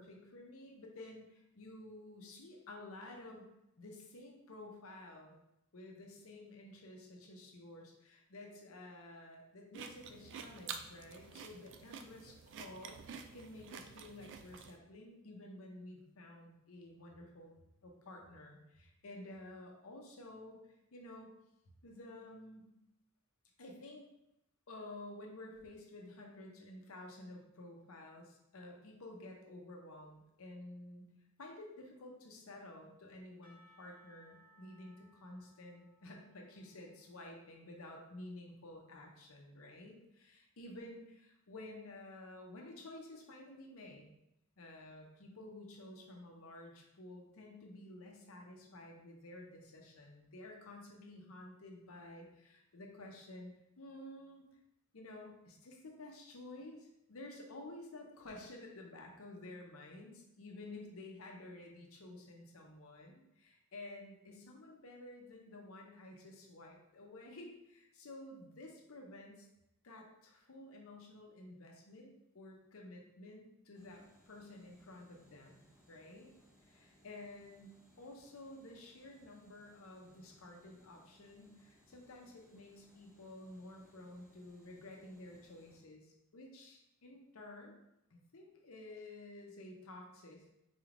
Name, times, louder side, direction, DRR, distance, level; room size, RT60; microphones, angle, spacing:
voice 1, 0.0-3.5 3.8-5.4 5.7-17.5 17.8-21.3 21.8-22.7 23.6-24.0 24.7-31.0 31.4-44.1 44.6-53.5 53.8-54.4 54.9-69.5 69.8-76.3 76.7-87.8 88.1-90.5, left 2 dB, 70° left, 1 dB, 0.7 m, -52 dB
sound 1, 9.7-14.8, right 6 dB, 55° right, 0.3 m, -49 dB
Percussion / Church bell, 33.4-37.8, equal, 25° left, 0.7 m, -67 dB
sound 2, 73.7-85.8, equal, ahead, 0.9 m, -68 dB
4.0 x 3.3 x 2.5 m, 0.84 s
head